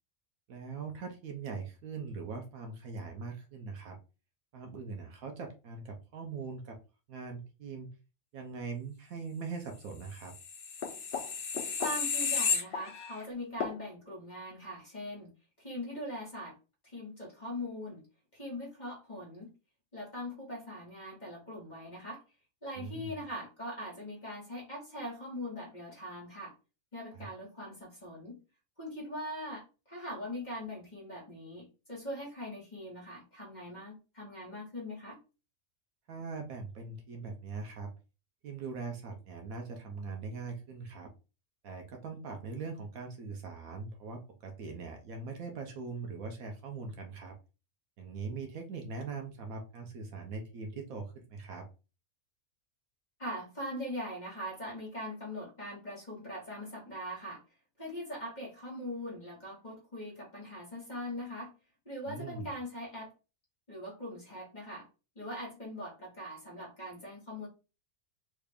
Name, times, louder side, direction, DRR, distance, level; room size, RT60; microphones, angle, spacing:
voice 1, 0.5-4.0 4.5-6.8 7.1-7.9 8.3-10.3 22.8-23.1 27.1-27.3 36.1-37.9 38.4-41.1 41.6-47.4 48.0-51.7 62.1-62.5, right 4 dB, 80° right, 3 dB, 1.1 m, -41 dB
sound 1, 10.3-13.2 13.6-13.8, left 6 dB, 55° left, 0.7 m, -32 dB
voice 2, 11.8-15.3 15.6-16.6 16.8-18.1 18.3-19.5 19.9-22.2 22.6-26.5 26.9-28.4 28.8-35.2 53.2-57.4 57.8-61.5 61.8-63.1 63.7-64.9 65.1-67.5, equal, 35° left, -3 dB, 1.2 m, -41 dB
3.3 x 2.4 x 3.4 m, 0.31 s
omnidirectional pair, 1.5 m